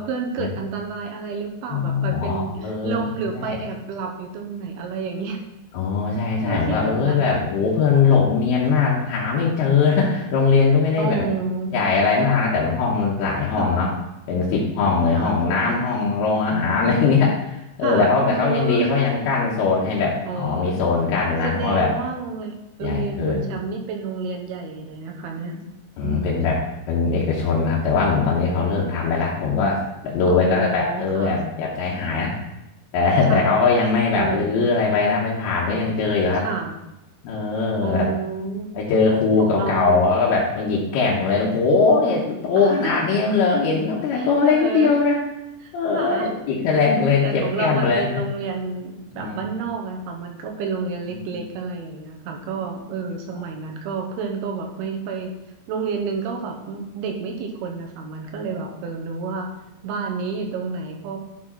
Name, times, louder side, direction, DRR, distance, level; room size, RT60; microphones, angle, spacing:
voice 1, 0.0-5.4 6.4-7.4 11.0-11.8 13.6-13.8 15.1-15.4 17.8-18.9 20.2-20.8 21.4-22.5 22.8-25.7 26.0-26.6 28.8-28.9 30.3-31.5 33.3-33.5 34.2-34.7 36.3-36.8 37.8-38.8 39.4-40.0 42.6-43.0 44.1-44.9 45.6-46.3 47.0-55.3 55.7-59.5 59.8-61.2, right 5 dB, 85° right, 2 dB, 3.0 m, -30 dB
voice 2, 1.7-3.0 3.3-3.6 5.7-11.3 11.7-13.9 14.3-21.9 22.8-23.5 26.0-26.6 26.9-32.3 32.9-36.5 37.2-38.1 38.7-45.2 45.7-48.1 49.1-49.4 51.3-51.4, left 4 dB, 85° left, -5 dB, 3.0 m, -20 dB
10.5 x 4.8 x 4.2 m, 0.92 s
omnidirectional pair, 4.4 m